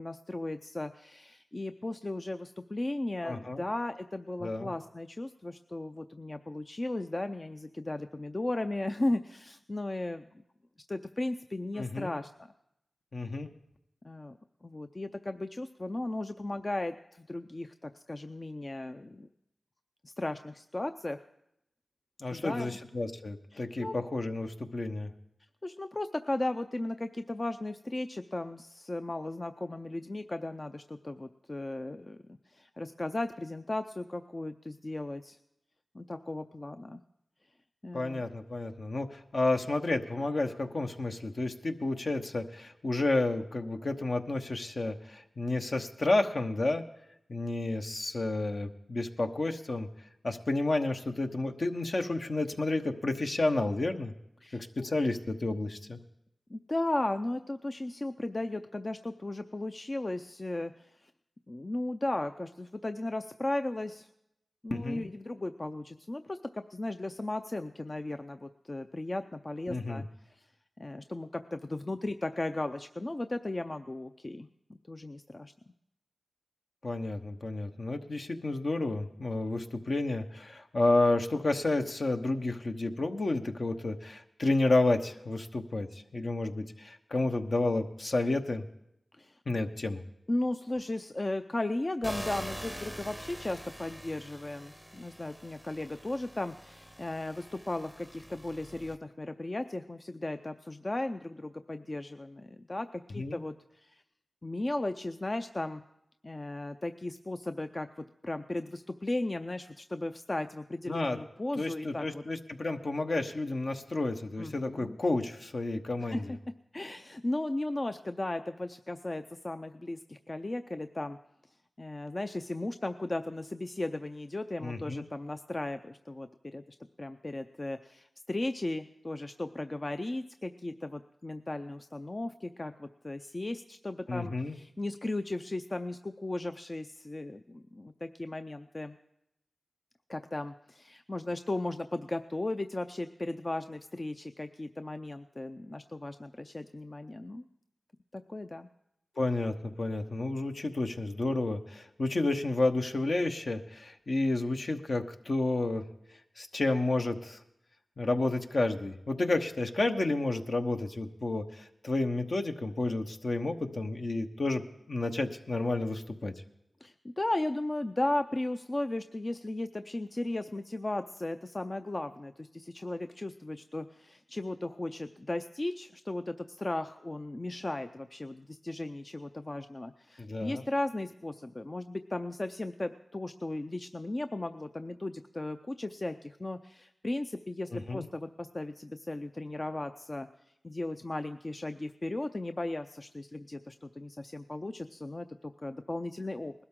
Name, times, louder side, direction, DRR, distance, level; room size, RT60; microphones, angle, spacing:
voice 1, 0.0-10.4 10.9-12.5 14.0-19.3 20.0-21.2 22.3-22.8 23.5-24.0 25.6-32.2 32.5-35.4 35.9-37.0 37.8-38.2 54.4-54.6 56.5-60.9 61.5-64.1 64.6-70.0 70.8-75.5 89.2-89.4 90.3-103.9 104.4-105.8 106.2-107.9 108.2-112.2 114.4-115.0 116.1-116.2 116.7-121.2 121.8-126.6 127.0-139.0 140.1-147.4 148.1-148.7 166.8-190.3 190.6-196.5, left 2 dB, 40° left, 8 dB, 0.5 m, -36 dB
voice 2, 3.2-3.6 4.4-4.7 11.7-12.1 13.1-13.5 22.2-25.1 37.9-46.8 47.3-49.9 50.2-54.1 54.5-56.0 64.7-65.1 69.7-70.0 76.8-88.6 89.5-90.0 103.1-103.4 110.9-111.2 111.5-116.4 124.6-125.1 134.1-134.6 149.2-155.8 156.4-157.4 158.0-166.3 180.2-180.6 187.7-188.1, left 2 dB, 65° left, 5 dB, 1.0 m, -31 dB
sound 1, 92.0-99.0, equal, 5° right, 0.7 m, -44 dB
20.0 x 12.5 x 3.7 m, 0.79 s
cardioid pair, 45°, 0 cm